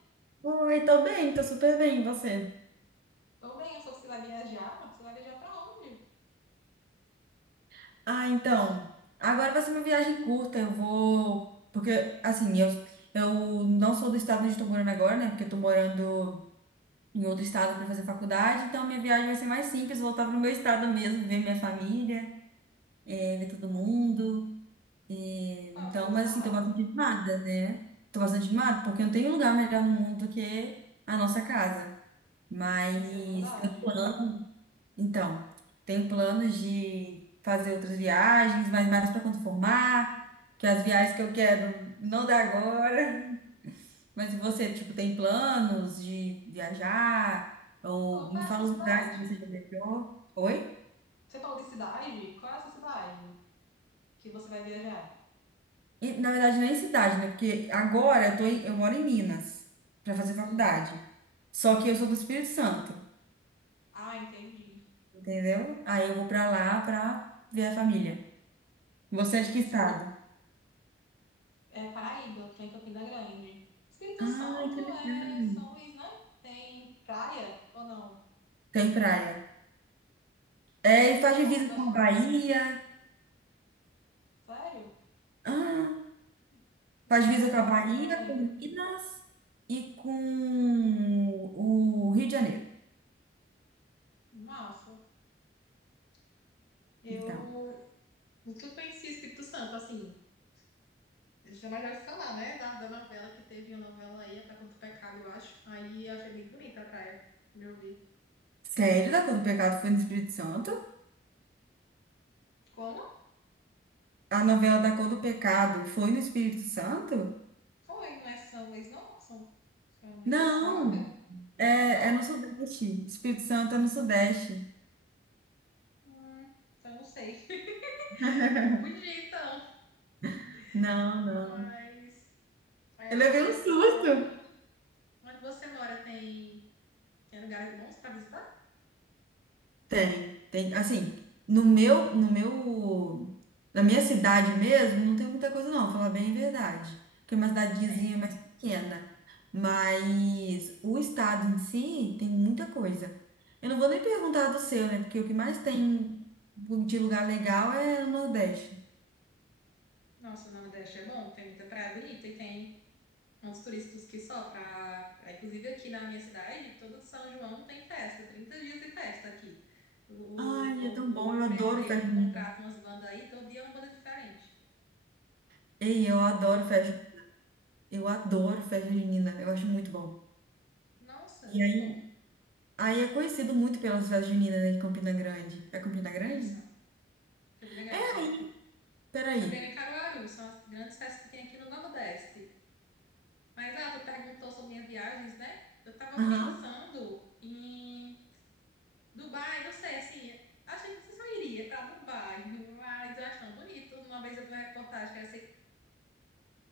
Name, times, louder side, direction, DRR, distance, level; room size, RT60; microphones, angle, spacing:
voice 1, 0.4-2.5 7.7-8.9 9.2-11.5 11.7-12.8 13.1-16.4 17.1-22.3 23.1-24.5 25.1-27.8 28.1-30.8 31.1-31.9 32.5-33.4 33.8-34.4 35.0-35.4 35.9-37.2 37.4-40.2 40.6-43.8 44.2-47.5 47.8-50.1 50.4-50.7 56.0-59.5 60.1-61.0 61.5-63.0 65.1-67.2 67.5-68.2 69.1-70.1 74.2-75.6 78.7-79.4 80.8-82.9 85.4-86.0 87.1-89.1 89.7-92.6 97.1-97.4 108.8-110.8 114.3-117.3 120.3-121.0 121.3-124.7 128.2-128.9 130.2-131.7 133.1-134.2 139.9-141.2 141.5-143.3 143.7-146.9 147.3-148.3 148.6-149.1 149.5-153.2 153.6-156.2 156.6-158.8 170.4-172.4 175.8-177.0 177.9-180.1 181.5-182.0 182.8-186.6 187.9-188.5 189.1-189.5 196.2-196.5, right 3 dB, 55° right, 5 dB, 0.4 m, -28 dB
voice 2, 3.4-6.0 25.7-26.7 32.9-33.9 48.1-49.3 51.3-53.3 54.2-55.1 60.4-60.7 63.9-64.8 69.3-69.4 69.8-69.9 71.7-73.6 74.0-76.2 76.4-78.2 81.1-81.9 84.5-84.9 86.5-86.6 87.2-88.5 94.3-95.0 97.0-97.9 98.4-100.1 101.4-107.2 107.5-108.0 112.7-113.1 117.8-119.5 120.0-121.1 121.9-122.1 126.0-126.5 126.8-129.7 130.5-130.8 131.4-132.1 133.0-134.2 135.2-136.6 137.3-138.5 147.9-148.3 160.2-162.7 163.4-169.8 170.1-174.5 176.4-176.7 181.0-182.0 186.2-186.7 187.6-188.3 189.4-192.5 193.6-195.6 195.8-198.1 199.1-200.3 200.7-205.4, left 2 dB, 70° left, 0 dB, 0.7 m, -43 dB
5.5 x 2.4 x 2.3 m, 0.76 s
head